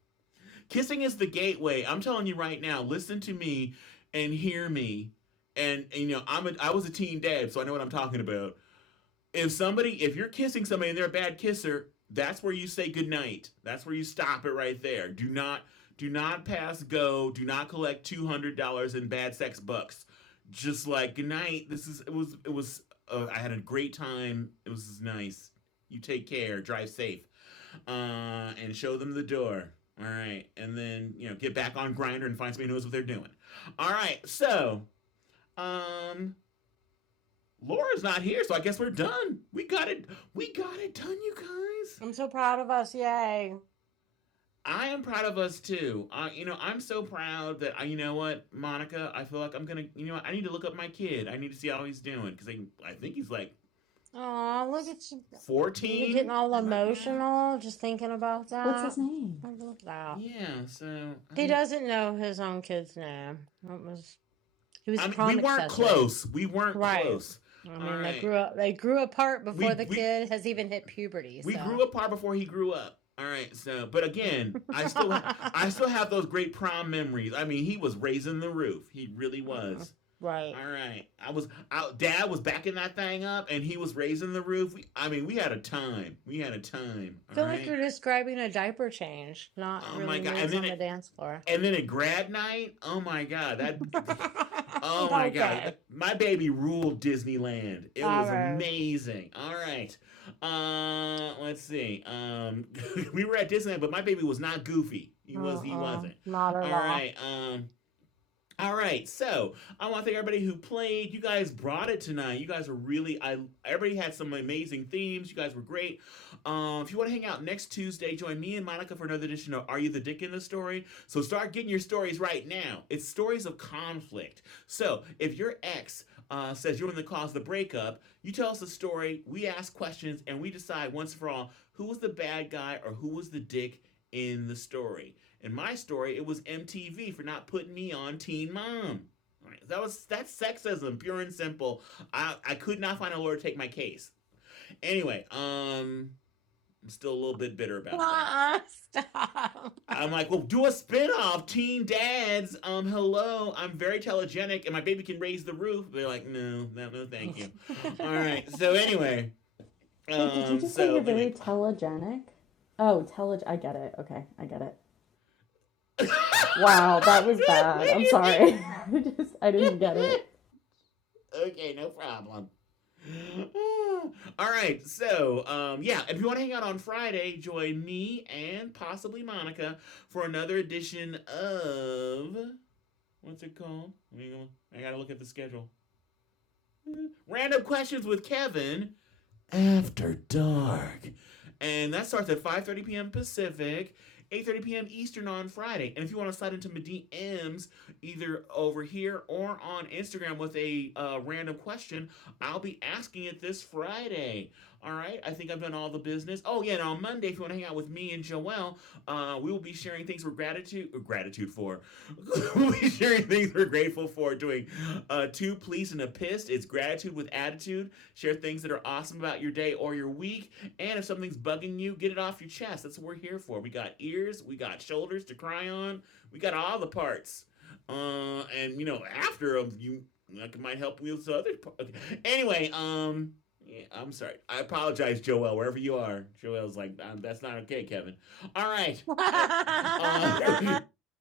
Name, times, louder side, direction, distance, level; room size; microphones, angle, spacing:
voice 1, 0.4-5.1 5.6-8.5 9.3-11.8 12.1-13.4 13.6-15.6 16.0-20.0 20.4-22.8 23.1-25.4 25.9-29.7 30.0-34.8 35.6-36.3 37.6-42.0 44.6-53.5 55.5-56.3 56.6-57.2 60.1-61.5 65.0-68.3 69.5-70.0 71.4-72.9 73.2-75.2 75.5-79.9 80.5-87.7 89.8-90.7 91.5-93.8 94.8-95.6 95.9-107.7 108.6-126.0 126.3-128.0 128.2-131.5 131.8-133.7 134.1-135.1 135.4-139.0 139.4-144.1 144.5-146.1 146.8-148.0 149.9-159.3 160.1-161.5 166.0-168.4 169.6-170.2 171.3-172.5 173.0-182.6 183.2-185.6 186.9-188.9 189.5-226.0 226.3-230.0 230.3-233.3 233.7-239.0 239.3-239.5 239.8-240.8, left 6 dB, 70° left, 0.9 m, -32 dB
voice 2, 42.0-43.6 54.1-55.2 55.8-58.9 59.4-60.2 61.4-64.1 64.9-66.1 66.7-67.2 67.6-71.8 74.8-75.7 79.5-79.9 80.2-80.6 87.3-91.4 93.6-95.7 98.0-98.6 105.3-107.0 147.9-148.7 148.9-150.0 157.2-157.5 157.8-158.4 239.1-240.8, right 11 dB, 55° right, 0.4 m, -31 dB
voice 3, 58.6-59.4 160.2-162.2 162.8-164.7 166.6-170.2, left 8 dB, 40° left, 0.3 m, -26 dB
7.0 x 2.3 x 3.1 m
supercardioid pair, 110°, 0 cm